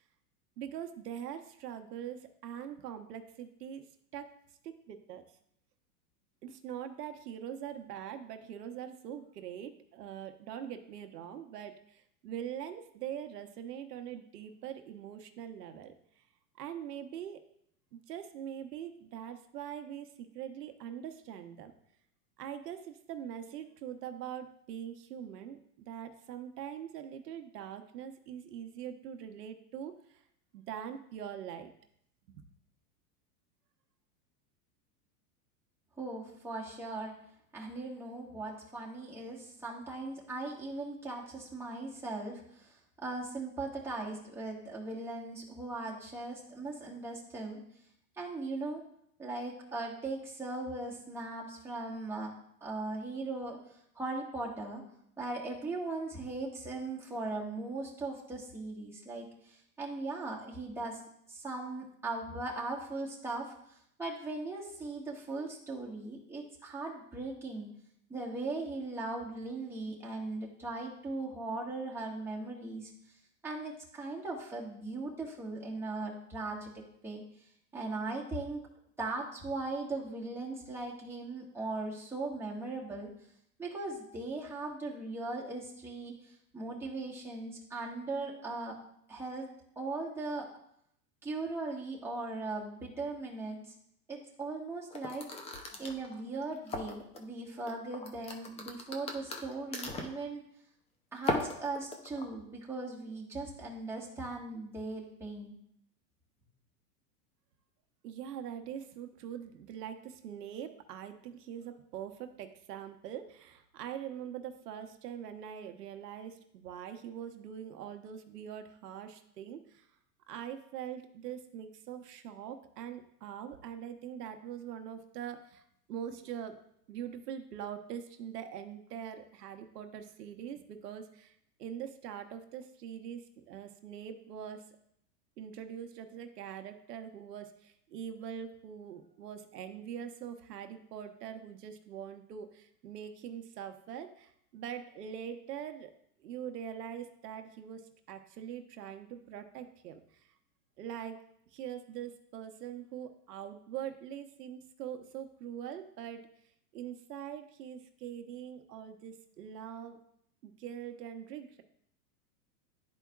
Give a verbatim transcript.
because their struggles and complexity stuck stick with us. It's not that heroes are bad, but heroes are so great, uh, don't get me wrong, but villains, they resonate on a deeper emotional level. And maybe, just maybe, that's why we secretly understand them. I guess it's the messy truth about being human, that sometimes a little darkness is easier to relate to than pure light. Oh, for sure. And you know what's funny is sometimes I even catches myself uh, sympathized with villains who are just misunderstood, and you know, like uh, take service snaps from uh, uh, hero Harry Potter, where everyone hates him for uh, most of the series. Like, and yeah, he does some uh, awful stuff, but when you see the full story, it's heartbreaking. The way he loved Lily and tried to honor her memories, and it's kind of a beautiful in a tragic way. And I think that's why the villains like him are so memorable, because they have the real history, motivations, under uh, health, all the curiously or uh, bitter minutes. It's almost like, in a weird way, we forget them before the story even asks us to, because we just understand their pain. Yeah, that is so true. Like the Snape, I think he is a perfect example. I remember the first time when I realized why he was doing all those weird, harsh things. I felt this mix of shock and awe, and I think that was one of the most uh, beautiful plot twists in the entire Harry Potter series. Because in the start of the series, uh, Snape was introduced as a character who was evil, who was envious of Harry Potter, who just want to make him suffer. But later, you realize that he was actually trying to protect him. Like, here's this person who outwardly seems so, so cruel, but inside he's carrying all this love, guilt, and regret.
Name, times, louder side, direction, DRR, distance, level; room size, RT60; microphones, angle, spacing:
voice 1, 0.6-3.8 4.1-4.3 4.6-5.2 6.4-16.0 16.5-17.5 18.1-21.7 22.4-30.2 30.5-31.7 32.3-32.5 108.0-119.9 120.3-125.6 125.9-126.6 126.9-134.6 135.4-145.9 146.2-150.3 150.8-151.2 151.5-156.3 156.7-160.0 160.4-161.6, right 9 dB, 80° right, 7 dB, 0.9 m, -43 dB
voice 2, 36.0-37.1 37.5-47.6 48.2-48.8 49.2-52.3 52.6-53.6 53.9-54.8 55.2-61.0 61.3-67.7 68.1-72.9 73.4-77.2 77.7-78.6 79.0-83.1 83.6-88.8 89.1-89.5 89.7-90.5 91.2-93.7 94.1-95.3 95.8-100.4 101.1-105.5, right 2 dB, 5° right, -5 dB, 1.5 m, -39 dB
sound 1, 94.9-97.2 97.7-100.2 101.2-102.3, left 3 dB, 15° left, 0.5 m, -37 dB
11.5 x 4.6 x 2.3 m, 0.70 s
hypercardioid pair, 130°, 47 cm